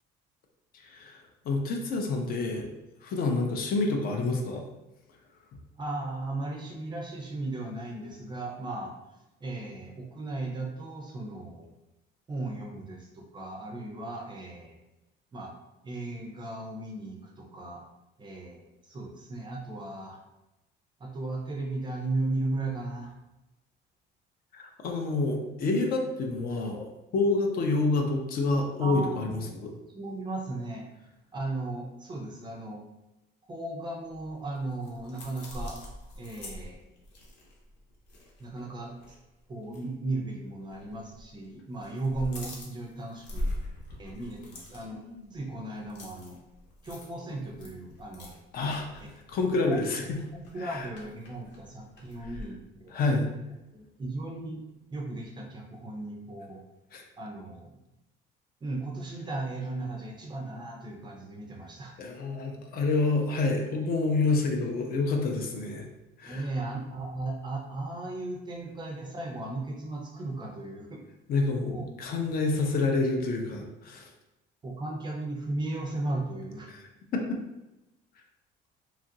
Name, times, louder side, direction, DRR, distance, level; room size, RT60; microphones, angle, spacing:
voice 1, 0.7-1.2 1.4-2.7 3.0-4.7 24.5-26.9 27.1-29.7 48.5-48.9 49.3-50.2 50.6-50.9 52.9-53.3 56.9-57.0 62.0-65.9 66.2-66.5 71.3-74.1 76.7-77.4, left 3 dB, 45° left, 2 dB, 0.5 m, -28 dB
voice 2, 5.8-8.9 9.4-11.7 12.3-14.8 15.3-15.5 15.8-17.8 18.2-20.2 21.0-23.1 28.8-30.9 31.3-32.8 33.5-35.8 36.2-36.8 38.4-38.9 39.5-43.5 44.0-45.0 45.3-46.4 46.8-48.3 49.0-49.1 49.7-49.8 50.3-52.9 53.7-54.6 54.9-56.6 57.2-57.7 58.6-61.9 66.3-71.0 71.7-71.9 74.6-76.7, right 2 dB, 20° right, 0 dB, 0.4 m, -36 dB
sound 1, 34.3-38.7 39.0-39.2 39.6-39.8 40.7-41.3 41.6-52.5, left 1 dB, 65° left, 0.9 m, -42 dB
2.9 x 2.4 x 2.7 m, 0.96 s
cardioid pair, 135°, 20 cm